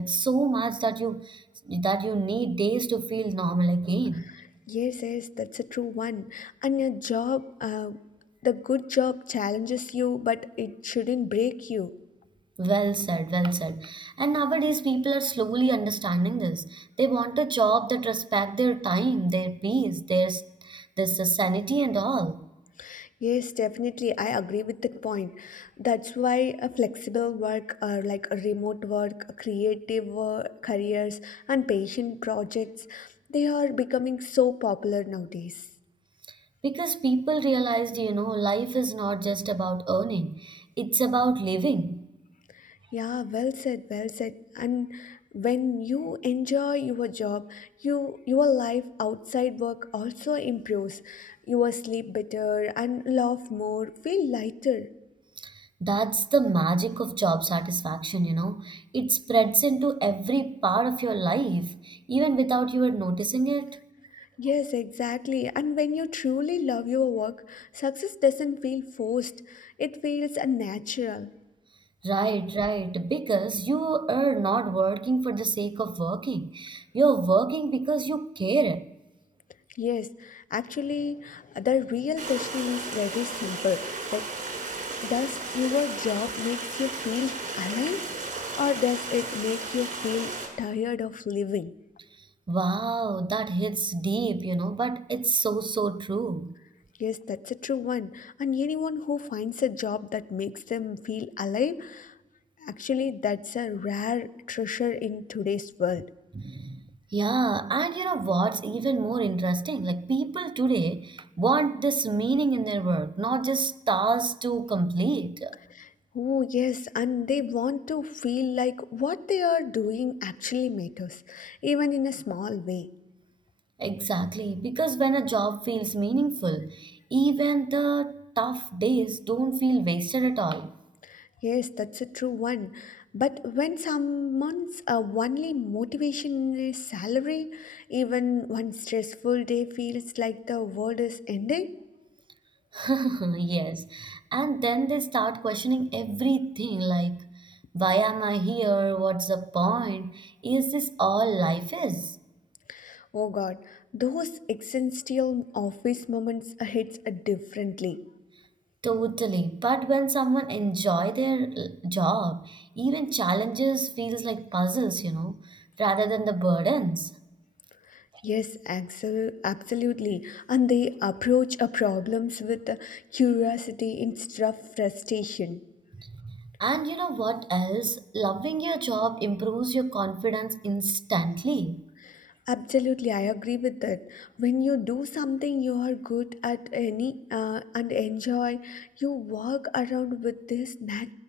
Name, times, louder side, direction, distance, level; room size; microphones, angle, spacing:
voice 1, 0.0-4.3 12.6-22.4 36.6-42.1 55.4-63.8 64.1-64.2 72.0-78.9 92.5-96.6 106.4-106.8 107.1-115.6 123.8-130.7 142.7-152.2 158.8-167.1 176.6-181.8, right 4 dB, 35° right, 0.7 m, -26 dB
voice 2, 4.7-8.0 8.4-11.9 22.8-35.5 42.6-54.9 64.4-71.3 79.8-84.5 85.0-88.0 88.6-90.3 90.6-91.7 97.0-102.1 102.6-106.0 115.7-115.9 116.1-122.9 131.0-141.7 152.7-158.0 167.9-175.6 182.1-191.1, left 7 dB, 75° left, 0.8 m, -28 dB
sound 1, 82.2-90.5, right 3 dB, 70° right, 6.4 m, -34 dB
21.0 x 19.5 x 7.3 m
cardioid pair, 70°, 14 cm